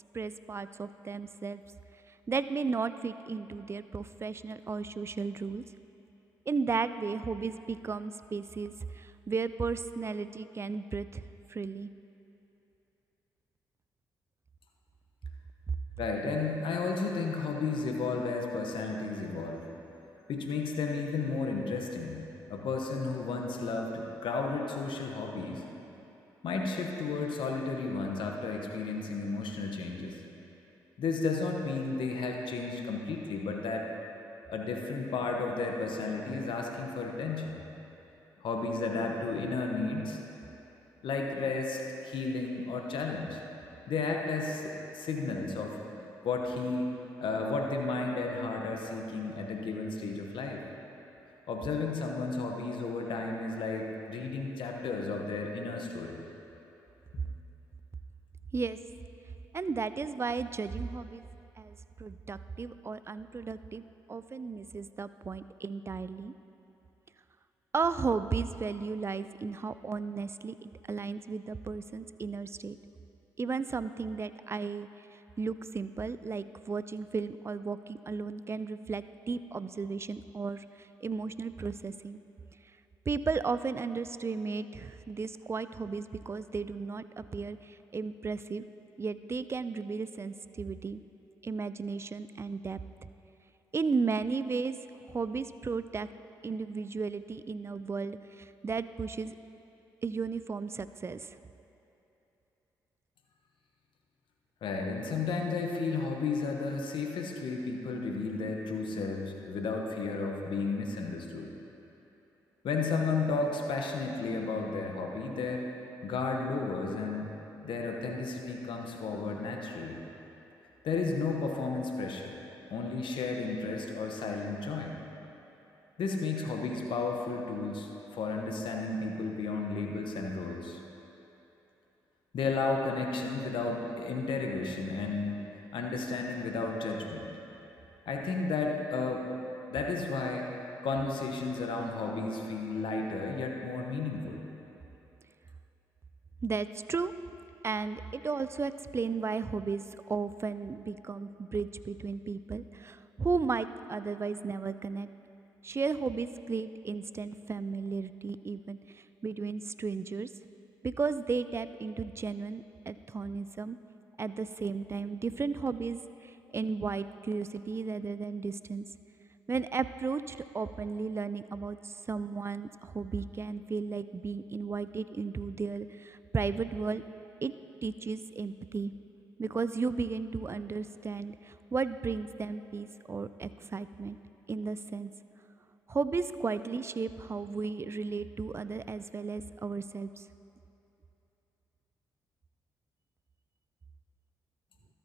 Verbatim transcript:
express parts of themselves that may not fit into their professional or social rules. In that way, hobbies become spaces where personality can breathe freely. Right, and I also think hobbies evolve as personalities evolve, which makes them even more interesting. A person who once loved crowded social hobbies might shift towards solitary ones after experiencing emotional changes. This does not mean they have changed completely, but that a different part of their personality is asking for attention. Hobbies adapt to inner needs like rest, healing, or challenge. They act as signals of what he, uh, what the mind and heart are seeking at a given stage of life. Observing someone's hobbies over time is like reading chapters of their inner story. Yes, and that is why judging hobbies as productive or unproductive often misses the point entirely. A hobby's value lies in how honestly it aligns with the person's inner state. Even something that I look simple, like watching film or walking alone, can reflect deep observation or emotional processing. People often underestimate these quiet hobbies because they do not appear impressive, yet they can reveal sensitivity, imagination, and depth. In many ways, hobbies protect individuality in a world that pushes uniform success. Right, and sometimes I feel hobbies are the safest way people reveal their true selves without fear of being misunderstood. When someone talks passionately about their hobby, their guard lowers and their authenticity comes forward naturally. There is no performance pressure, only shared interest or silent joy. This makes hobbies powerful tools for understanding people beyond labels and roles. They allow connection without interrogation and understanding without judgment. I think that uh, that is why conversations around hobbies feel lighter yet more meaningful. That's true, and it also explains why hobbies often become bridge between people who might otherwise never connect. Shared hobbies create instant familiarity even between strangers because they tap into genuine antagonism. At the same time, different hobbies invite curiosity rather than distance. When approached openly, learning about someone's hobby can feel like being invited into their private world. It teaches empathy because you begin to understand what brings them peace or excitement. In the sense, hobbies quietly shape how we relate to others as well as ourselves.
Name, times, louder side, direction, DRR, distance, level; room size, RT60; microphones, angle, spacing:
voice 1, 0.1-1.6 2.3-5.6 6.5-11.2 11.5-11.9 58.5-58.8 59.5-61.2 61.6-66.3 67.7-70.5 70.9-72.8 73.4-74.9 75.4-82.2 83.1-88.6 89.0-91.0 91.4-92.8 93.7-94.8 95.1-96.1 96.4-99.3 100.0-101.3 146.4-147.1 147.6-155.1 155.6-160.3 160.8-163.8 164.2-168.9 169.5-177.0 177.4-177.5 177.8-178.9 179.4-184.2 184.5-185.1 185.9-190.2, right 4 dB, 30° right, 13 dB, 0.4 m, -34 dB
voice 2, 16.0-19.6 20.3-22.2 22.5-25.6 26.4-30.2 31.0-33.9 34.5-37.6 38.4-40.2 41.0-43.4 43.8-46.9 47.2-50.6 51.5-56.2 57.1-57.2 104.6-111.5 112.6-115.7 116.0-117.3 117.6-120.0 120.8-122.4 122.7-125.0 126.0-130.8 132.3-135.4 135.7-137.3 138.1-139.3 139.7-140.5 140.8-144.4, left 4 dB, 65° left, 2 dB, 1.0 m, -33 dB
13.0 x 8.8 x 2.9 m, 3.0 s
hypercardioid pair, 45°, 9 cm